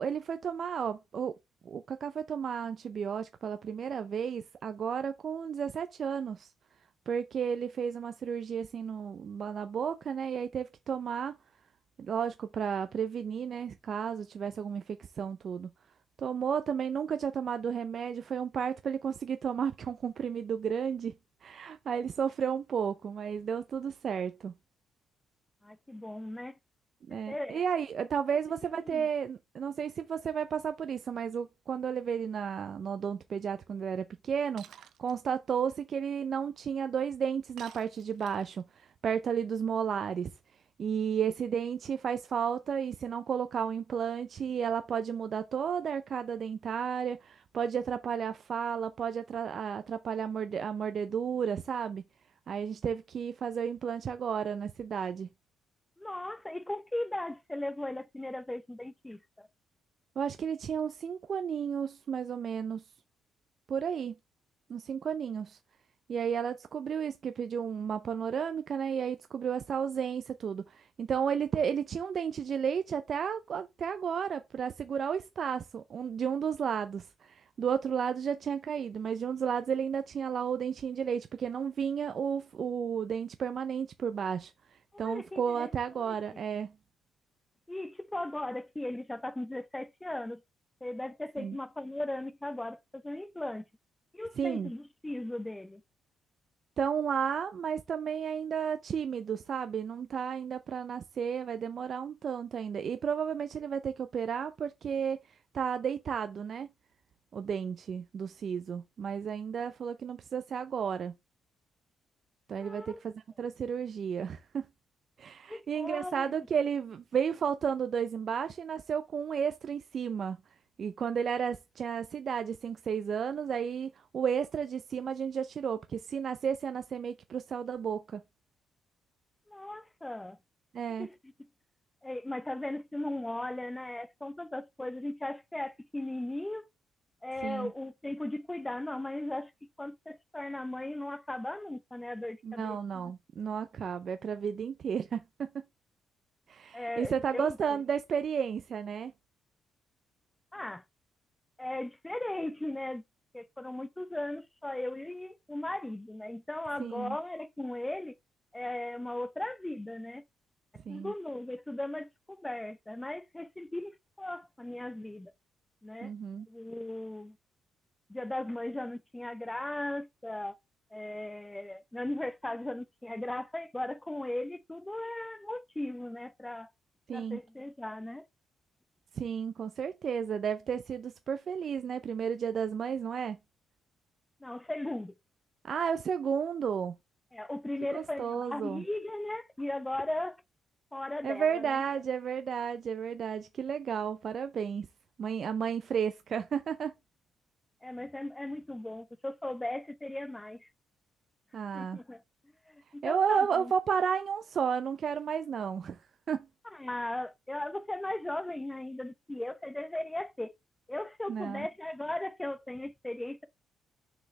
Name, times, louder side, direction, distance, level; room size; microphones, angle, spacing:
voice 1, 0.0-1.3 1.7-6.5 7.1-11.4 12.0-15.7 16.2-21.1 21.4-24.5 27.1-40.3 40.8-52.0 52.5-55.3 60.2-62.8 63.7-64.1 64.7-65.6 66.1-84.5 85.0-86.7 91.4-91.6 94.4-94.7 96.8-105.2 105.5-106.7 107.3-111.1 112.5-114.7 115.2-120.4 120.8-128.2 130.7-131.1 137.4-137.7 142.4-145.5 146.5-149.1 156.8-157.2 160.9-161.1 166.0-166.5 177.1-177.4 179.1-183.4 185.6-186.9 187.9-188.8 191.2-194.9 195.2-196.9 201.5-202.0 203.0-206.0 206.3-206.4 211.3-211.7, right 7 dB, 55° right, 0.6 m, -33 dB
voice 2, 25.6-26.6 27.3-27.6 28.8-29.1 56.0-59.5 84.9-85.7 86.0-86.4 87.7-90.4 90.8-93.6 94.1-95.8 112.6-113.0 115.5-116.3 129.5-130.4 131.0-131.2 132.0-136.7 137.2-139.5 139.8-143.1 146.7-147.6 150.5-150.8 151.6-153.0 153.3-158.1 158.5-160.2 160.7-165.3 165.8-166.1 166.5-167.4 168.1-170.6 170.9-176.7 177.1-178.3 184.4-185.1 187.3-190.4 190.9-191.8 197.8-200.7 201.7-202.2 202.7-203.7 206.6-210.5 210.9-213.5, left 1 dB, 10° left, 0.7 m, -37 dB
Shatter, 34.6-35.1 37.6-38.6, right 10 dB, 75° right, 0.9 m, -51 dB
6.2 x 5.1 x 3.2 m
cardioid pair, 90°, 0 cm